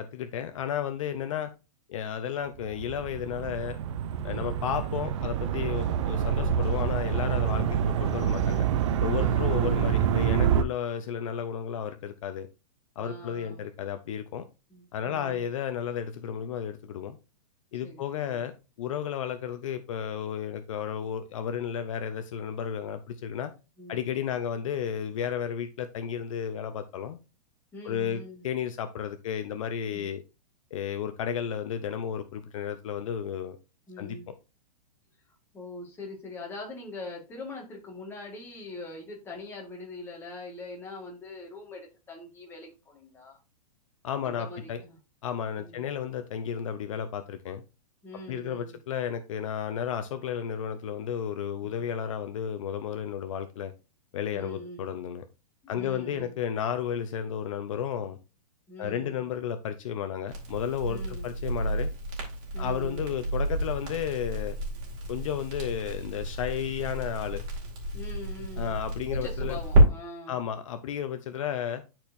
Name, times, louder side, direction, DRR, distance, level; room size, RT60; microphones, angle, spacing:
voice 1, 0.0-1.5 1.9-3.8 4.2-8.6 9.0-12.5 13.0-14.4 14.9-17.2 17.7-18.5 18.8-23.5 23.9-27.2 27.8-30.2 30.7-33.6 34.0-34.3 44.0-44.8 45.2-47.6 48.3-53.7 54.1-55.2 55.7-58.2 58.8-61.9 62.6-64.6 65.1-67.4 68.6-69.6 70.3-71.8, left 8 dB, 55° left, 9 dB, 0.7 m, -33 dB
sound 1, 2.6-10.6, right 8 dB, 50° right, 0.6 m, -27 dB
voice 2, 4.2-4.6 5.8-6.1 9.1-9.7 13.0-13.6 14.7-15.5 17.8-18.4 23.8-24.0 27.7-28.5 33.9-34.3 35.5-43.4 44.2-45.0 45.6-45.9 48.0-48.8 54.3-54.8 55.6-56.4 58.7-59.3 60.8-61.3 62.5-63.1 67.9-68.8 69.1-70.4, left 2 dB, 10° left, -1 dB, 1.7 m, -43 dB
Crackle, 60.3-69.8, right 1 dB, 35° right, 2.3 m, -29 dB
10.0 x 4.4 x 2.6 m, 0.30 s
hypercardioid pair, 160°, 20 cm